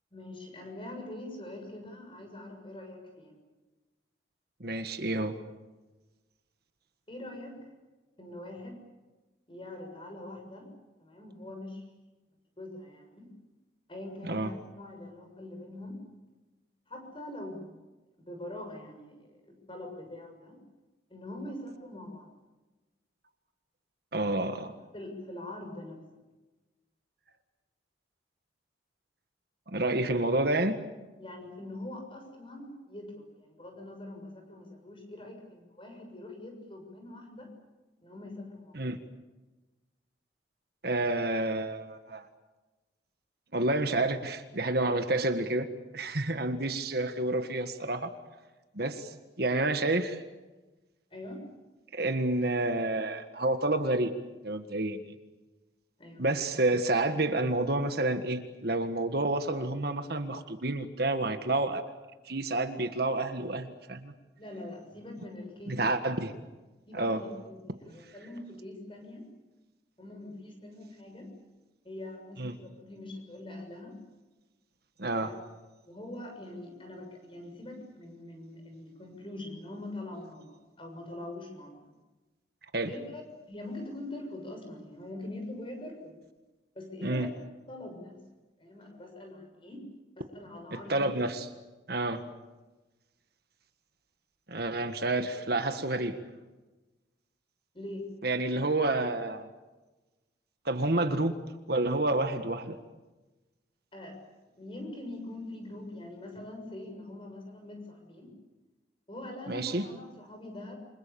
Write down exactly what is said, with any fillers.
ماشي، انا جاي على بالي سؤال كده، عايزة اعرف ايه رأيك فيه. ماشي، ايه هو؟ ايه رأيك ان واحد يعرض على واحدة، تمام، وهو مش مش جوزها يعني، ايا كان اه. بقى نوع العلاقة اللي بينهم، حتى لو ببراءة يعني، الطلب بتاعه ده ان هم يسافروا مع بعض اه. في ال- في العرض نفسه. رأيي في الموضوع ده يعني. يعني في ان هو اصلا يطلب، يعني بغض النظر هم سافروا ما سافروش، ايه رأيك في ان واحد يروح يطلب من واحدة ان هم يسافروا مع بعض؟ مم. آه. والله مش عارف، دي حاجة ما عملتهاش قبل كده. ما عنديش خبرة فيها الصراحة. بس يعني أنا شايف ايوه. إن آه، هو طلب غريب ده مبدئيا يعني. ايوه. بس آه، ساعات بيبقى الموضوع مثلا إيه، لو الموضوع وصل اللي هما مثلا مخطوبين وبتاع وهيطلعوا. في ساعات بيطلعوا أهل وأهل، فاهمة؟ لا لا لا، سيبك من الكيس دي. بتعدي. سيبك من اه. الكيس دي، انا بتكلم في كيس تانية. هما مفيش بينهم حاجة، هي ممكن مم. بروبلي مش هتقول لأهلها، اه. وهو يعني انا بك يعني سيبك من من الكونكلوجن ان هما طلعوا مع بعض او ما طلعوش مع بعض. حلو. ايه رأيك، هي ممكن تكون ترفض اصلا، يعني هو ممكن يطلب وهي ترفض، بس ايه رأيك مم. في الطلب نفسه؟ فاهم انا بسأل عن ايه؟ بسأل على العرض الطلب نفسه. نفسه. اه. آه، مش عارف، لا حاسه غريب. ليه؟ يعني اللي هو، طب هما جروب ولا هو واحد واحدة؟ آه، يمكن يكون في جروب، يعني مثلا سي ان هما مثلا متصاحبين، وهو قال لها انا ماشي. هروح انا وصحابي دهب.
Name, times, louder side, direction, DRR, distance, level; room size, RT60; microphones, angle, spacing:
voice 1, 0.1-3.3 7.1-7.7 8.2-8.8 9.5-10.7 11.0-11.8 12.6-13.3 13.9-16.0 16.9-17.7 18.2-20.6 21.1-22.3 24.9-26.0 31.2-37.5 38.0-38.8 51.1-51.5 56.0-56.3 64.4-65.8 66.9-69.3 70.0-71.3 71.8-74.0 75.1-75.3 75.9-81.9 82.9-83.2 83.5-86.2 86.8-87.3 87.7-88.2 88.6-89.9 90.2-91.0 97.7-98.1 103.9-104.2 104.6-108.3 109.1-110.7, left 1 dB, 30° left, 3 dB, 6.9 m, -43 dB
voice 2, 4.6-5.4 14.2-14.5 24.1-24.7 29.7-30.8 38.7-39.0 40.8-42.3 43.5-45.7 45.9-48.1 48.7-50.2 51.9-54.1 54.4-55.0 56.2-61.8 62.2-64.1 65.7-66.3 66.9-67.2 72.4-72.5 75.0-75.3 82.7-82.9 87.0-87.3 90.9-91.5 91.9-92.2 94.5-96.2 98.2-99.5 100.6-101.4 101.7-102.8 109.5-109.8, right 2 dB, 55° right, 8 dB, 1.7 m, -29 dB
28.5 x 26.0 x 7.1 m, 1.2 s
head